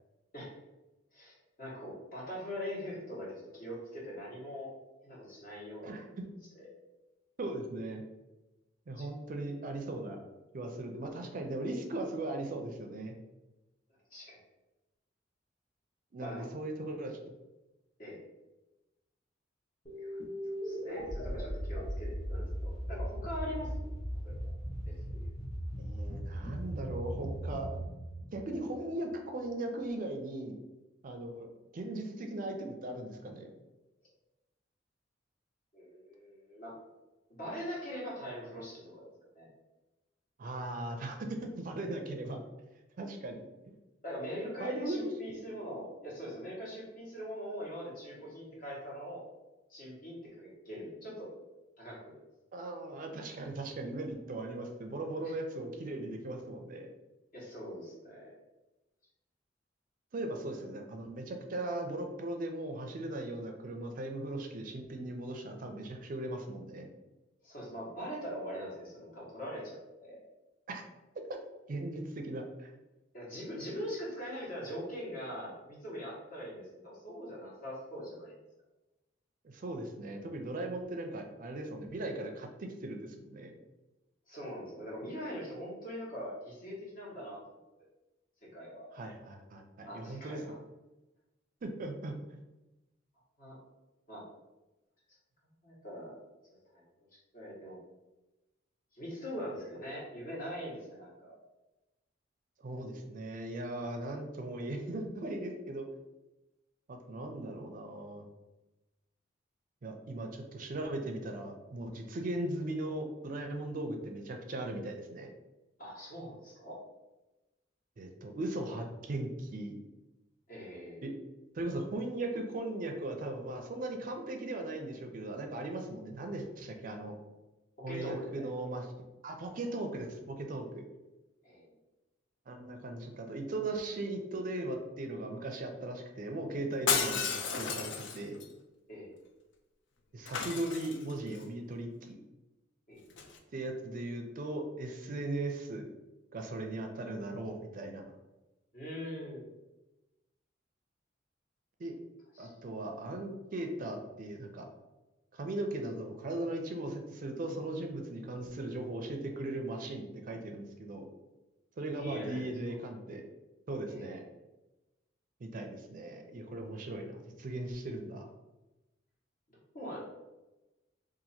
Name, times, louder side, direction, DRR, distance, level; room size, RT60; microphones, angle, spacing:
voice 1, 1.1-4.7 5.0-6.0 6.5-6.7 9.0-9.1 14.1-14.4 16.2-16.5 18.0-18.2 20.0-20.1 20.6-23.9 24.2-24.5 24.8-25.3 35.7-36.8 37.3-39.1 39.3-39.5 44.0-49.2 49.7-51.3 51.8-52.2 55.2-55.4 57.3-58.3 67.4-70.2 73.1-78.3 84.3-87.6 88.4-88.9 89.8-90.6 93.4-93.6 94.1-94.2 95.6-96.2 97.3-97.8 99.0-101.4 115.8-116.8 120.5-121.1 127.9-128.5 131.4-131.7 138.9-139.1 142.9-143.3 148.7-149.5 152.3-152.5 162.0-162.5 163.9-164.2 169.7-170.0, equal, 50° left, -5 dB, 1.4 m, -42 dB
voice 2, 5.8-6.2 7.4-8.0 8.9-10.2 10.5-13.1 16.1-17.2 25.8-27.7 28.3-30.6 31.0-31.5 31.7-33.5 40.4-42.4 43.0-43.7 44.6-45.4 52.5-56.9 60.1-66.9 70.7-70.8 71.3-71.4 71.7-72.7 79.4-83.6 88.9-90.4 91.6-92.4 102.6-105.8 106.9-108.2 109.8-115.3 118.0-119.8 121.0-121.1 121.5-127.2 127.8-128.9 129.2-130.9 132.5-138.4 140.1-142.2 143.5-145.9 146.3-148.1 151.8-151.9 152.4-154.7 155.3-161.1 161.8-163.3 163.7-164.2 165.4-168.3, right 2 dB, 45° right, 4 dB, 0.4 m, -38 dB
sound 1, 19.9-29.2, equal, 35° left, 0.9 m, -38 dB
Shatter, 136.9-138.5 140.3-141.4 143.1-143.4, left 6 dB, 65° left, 0.4 m, -33 dB
2.8 x 2.5 x 4.1 m, 1.0 s
head